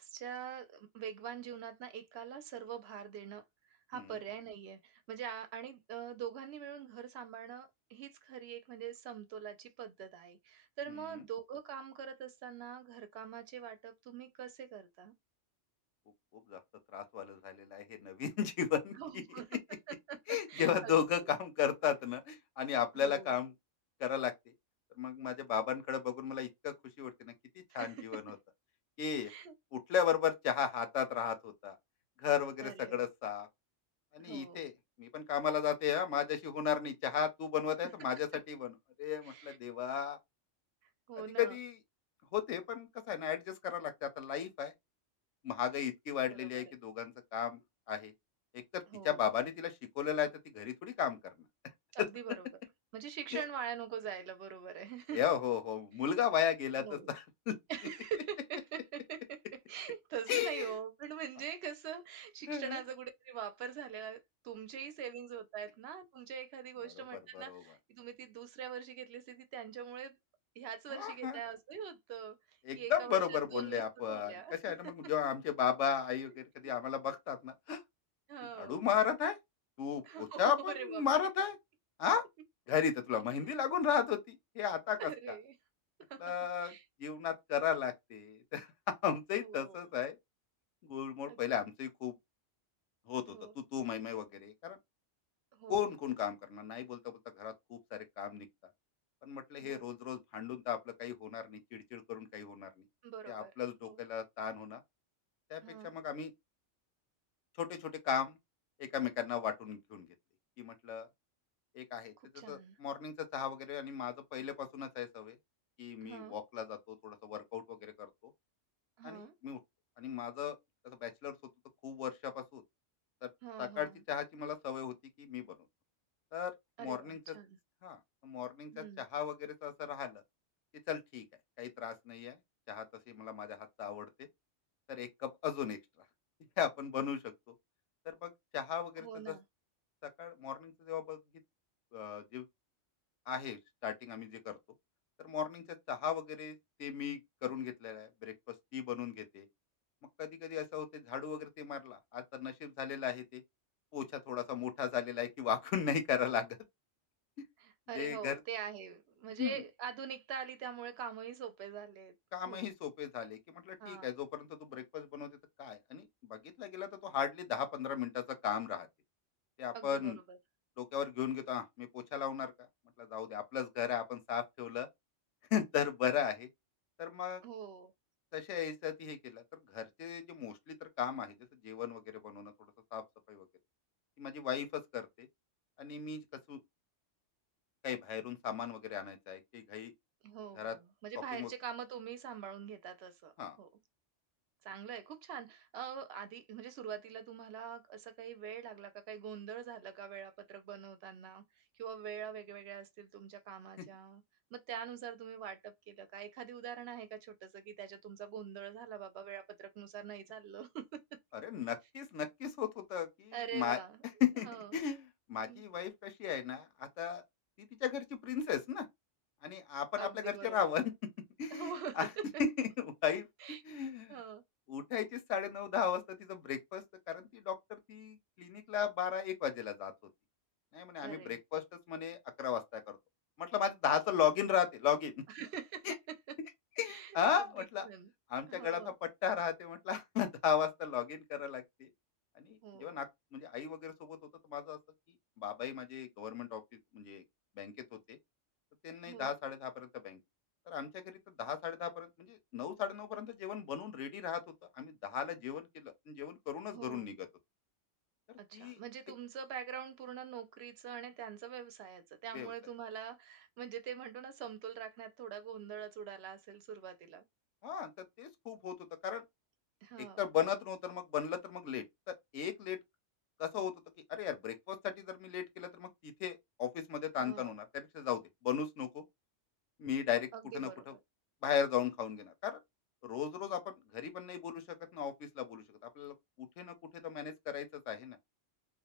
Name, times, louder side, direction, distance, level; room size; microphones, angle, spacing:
voice 1, 0.0-3.4 3.7-15.1 19.0-19.6 19.9-21.3 22.9-23.3 27.7-28.2 29.2-29.5 32.6-33.0 34.2-34.6 39.2-39.6 41.1-41.6 46.3-46.7 48.9-49.2 51.9-52.4 52.9-55.2 56.8-57.1 57.7-70.2 70.6-74.6 76.6-76.7 78.3-78.8 80.0-80.4 80.7-81.0 83.4-83.5 85.0-85.5 86.1-86.2 86.6-86.8 89.4-89.8 91.3-91.4 93.2-93.5 95.5-95.9 99.6-99.9 103.0-103.5 103.8-104.0 105.6-105.9 112.2-112.8 116.0-116.4 119.0-119.3 123.4-124.0 126.8-127.6 128.7-129.0 139.0-139.4 157.6-162.1 162.4-162.7 163.8-164.1 169.7-170.4 177.4-177.9 190.2-193.3 193.6-193.7 194.6-204.2 204.5-211.0 213.3-214.0 214.4-214.7 215.5-215.6 219.9-220.7 221.5-222.4 223.4-223.8 224.1-224.4 231.0-231.4 235.3-235.9 236.8-237.4 237.8-238.1 238.5-238.9 242.6-243.0 249.1-249.4 256.7-257.1 258.4-267.2 269.8-270.2 277.2-277.5 280.3-281.0, right 8 dB, 70° right, 0.8 m, -44 dB
voice 2, 16.9-19.0 20.3-23.5 24.0-24.3 25.0-27.3 27.7-28.4 29.0-29.3 29.7-31.8 32.2-33.5 34.1-34.7 35.0-40.2 41.4-41.8 42.3-44.7 45.4-47.6 47.9-48.1 48.7-51.2 52.0-52.1 53.3-53.4 55.1-57.6 60.3-60.7 62.5-62.8 67.3-67.6 70.9-71.4 72.6-77.8 78.6-79.4 79.8-81.6 82.0-82.2 82.7-85.0 86.2-86.7 87.0-90.2 90.8-92.1 93.1-94.8 95.7-98.5 99.2-102.8 103.3-104.8 105.5-106.3 107.6-108.4 108.8-110.1 110.6-111.1 111.7-112.1 112.5-115.4 115.8-118.1 119.0-119.6 120.0-120.5 120.8-121.3 121.8-122.6 123.2-123.3 123.6-125.5 126.3-126.5 126.8-127.2 127.8-130.2 130.9-131.2 131.6-132.4 132.7-134.1 134.9-135.8 136.6-137.3 138.1-139.3 140.0-141.2 141.9-142.4 143.3-144.6 145.2-146.5 146.8-148.3 148.7-149.5 150.2-153.4 153.9-156.6 157.9-158.4 159.4-159.5 162.3-165.3 165.6-168.9 169.6-170.2 170.8-172.5 173.0-174.9 175.5-176.5 177.0-177.4 178.3-179.4 179.7-181.3 181.6-182.5 182.9-183.0 183.3-183.5 184.2-185.3 185.8-186.2 186.5-186.6 187.8-189.9 190.6-190.8 191.3-191.5 193.4-193.6 203.8-203.9 211.3-213.8 214.2-214.5 214.7-215.0 215.3-217.2 217.6-218.9 219.4-220.9 221.4-222.1 222.4-223.3 223.6-224.2 224.7-229.9 230.7-231.6 231.9-233.0 233.4-235.2 235.8-235.9 236.8-237.9 238.3-241.9 242.4-244.2 244.5-244.8 245.4-246.6 246.9-247.2 247.6-248.2 248.8-250.2 250.7-254.4 254.8-257.3 258.5-258.8 262.3-262.5 267.6-268.8 269.0-269.2 270.2-272.8 273.4-273.7 274.1-279.0 279.8-280.3 280.5-280.9 281.4-282.6 283.0-288.2, left 8 dB, 85° left, 0.9 m, -36 dB
2.4 x 2.1 x 2.8 m
omnidirectional pair, 1.2 m